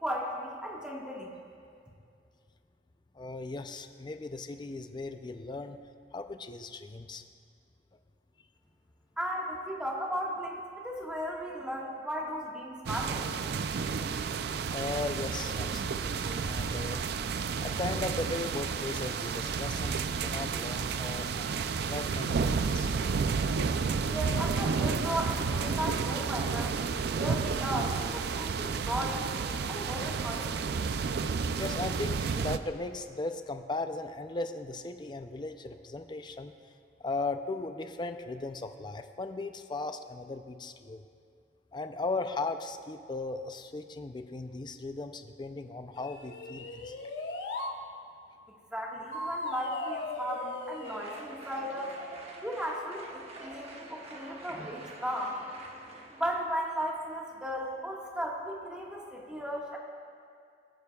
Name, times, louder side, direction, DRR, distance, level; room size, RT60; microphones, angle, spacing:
voice 1, 0.0-1.3 9.2-13.3 24.1-26.8 27.1-30.7 48.7-51.9 52.4-55.3 56.2-59.8, equal, 5° right, -3 dB, 1.6 m, -35 dB
voice 2, 3.1-5.8 6.1-7.2 14.7-17.0 17.3-21.5 21.9-22.9 31.6-36.5 37.0-41.0 41.7-46.9, left 3 dB, 25° left, 8 dB, 0.5 m, -37 dB
sound 1, 12.9-32.6, right 5 dB, 65° right, 0.4 m, -31 dB
sound 2, 46.0-47.8 49.1-51.2, left 2 dB, 90° left, 1.0 m, -38 dB
sound 3, 50.8-56.4, right 2 dB, 35° right, 1.1 m, -47 dB
22.5 x 9.8 x 2.3 m, 2.3 s
head